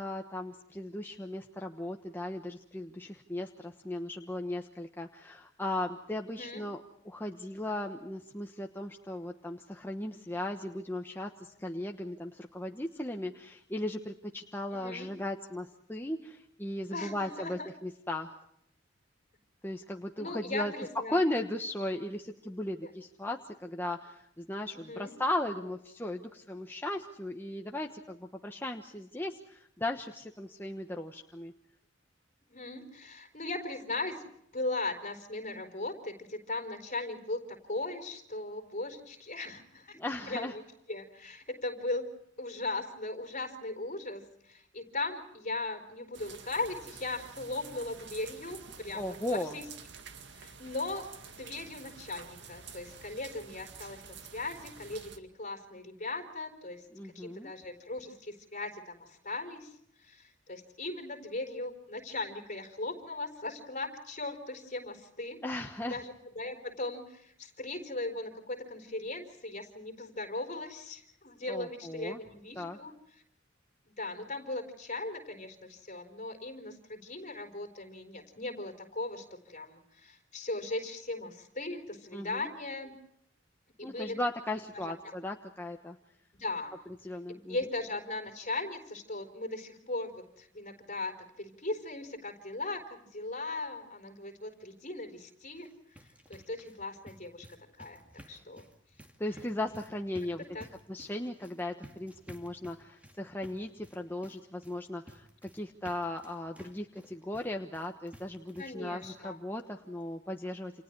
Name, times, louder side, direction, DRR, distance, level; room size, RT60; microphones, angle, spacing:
voice 1, 0.0-18.4 19.6-20.7 21.1-31.5 39.9-40.5 48.9-49.6 56.9-57.5 65.4-65.9 71.5-72.2 72.6-72.8 82.1-82.5 83.8-86.0 87.0-87.6 98.3-98.4 99.2-100.4 100.9-105.3 105.5-110.7, left 1 dB, 10° left, 2 dB, 1.3 m, -37 dB
voice 2, 6.3-6.7 14.7-15.1 16.9-17.7 20.2-21.3 22.8-22.9 24.7-25.2 32.5-34.3 34.5-40.0 40.3-40.6 40.9-42.1 42.4-49.7 50.3-51.1 51.4-65.4 65.8-72.9 74.0-82.9 83.8-84.2 84.7-84.9 86.3-86.8 87.3-95.7 96.3-98.7 100.4-100.7 108.6-109.4, left 2 dB, 45° left, 6 dB, 4.4 m, -38 dB
sound 1, 46.1-55.2, right 6 dB, 65° right, 2.1 m, -49 dB
sound 2, 95.4-108.8 109.0-109.2 109.6-109.7 110.0-110.1, equal, 5° right, 2.5 m, -55 dB
29.5 x 28.5 x 4.7 m, 0.74 s
head